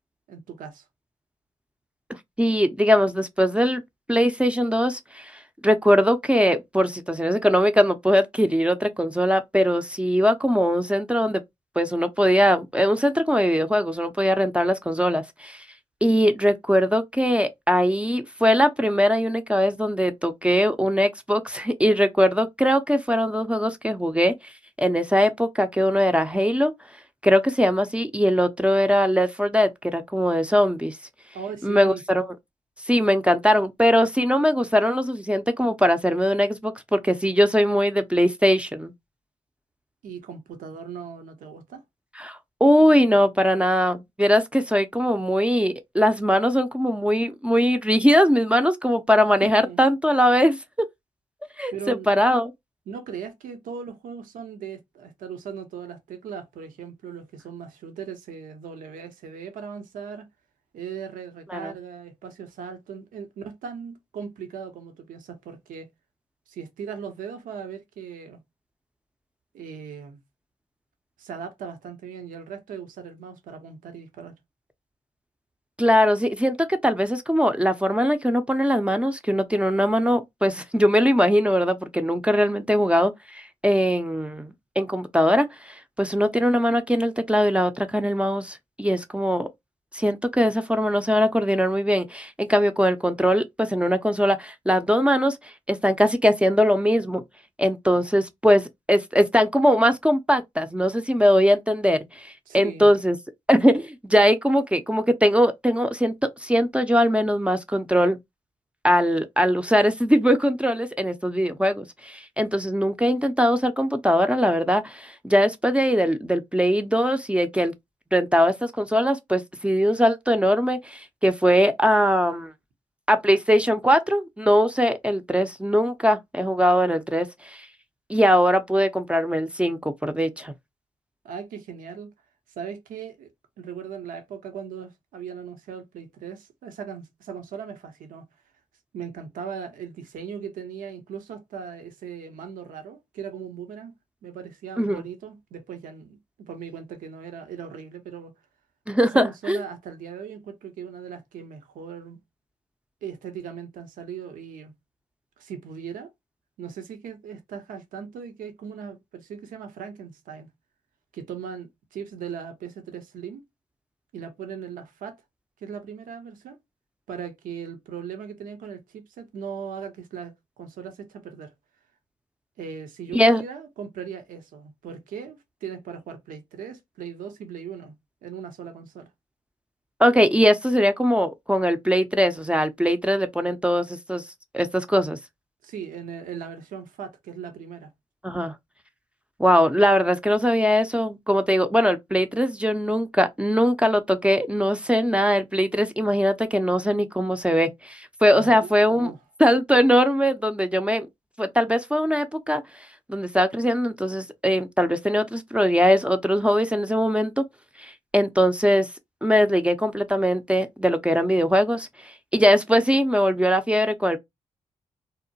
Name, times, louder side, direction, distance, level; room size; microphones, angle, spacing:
voice 1, 0.3-0.8 31.3-32.0 40.0-41.8 49.4-49.8 51.7-52.1 52.9-60.3 60.7-65.9 66.5-68.4 69.5-70.2 71.2-74.3 102.5-102.9 131.2-132.1 132.6-133.3 133.6-138.2 138.9-143.9 144.2-148.3 149.1-152.2 153.0-154.7 155.4-156.1 156.6-160.5 161.1-163.4 164.1-165.2 165.6-166.6 167.1-171.5 172.6-177.9 178.2-179.1 185.6-187.9 198.3-199.2, right 7 dB, 85° right, 0.6 m, -38 dB
voice 2, 2.4-3.8 4.1-5.3 5.6-11.4 11.8-15.6 16.0-24.3 24.8-26.7 27.2-31.0 31.6-32.3 32.9-38.9 42.2-50.6 51.6-52.5 61.5-61.7 75.8-89.5 89.9-97.2 97.6-103.2 103.5-108.2 108.8-117.7 118.1-122.5 123.1-127.6 128.1-130.5 144.8-145.0 148.9-149.6 173.1-173.4 180.0-184.2 184.5-185.2 188.2-188.5 189.4-199.1 199.4-201.1 201.4-202.6 203.1-207.4 207.8-208.9 209.2-214.2, equal, 10° right, 0.5 m, -21 dB
2.8 x 2.1 x 2.6 m
supercardioid pair, 45°, 14 cm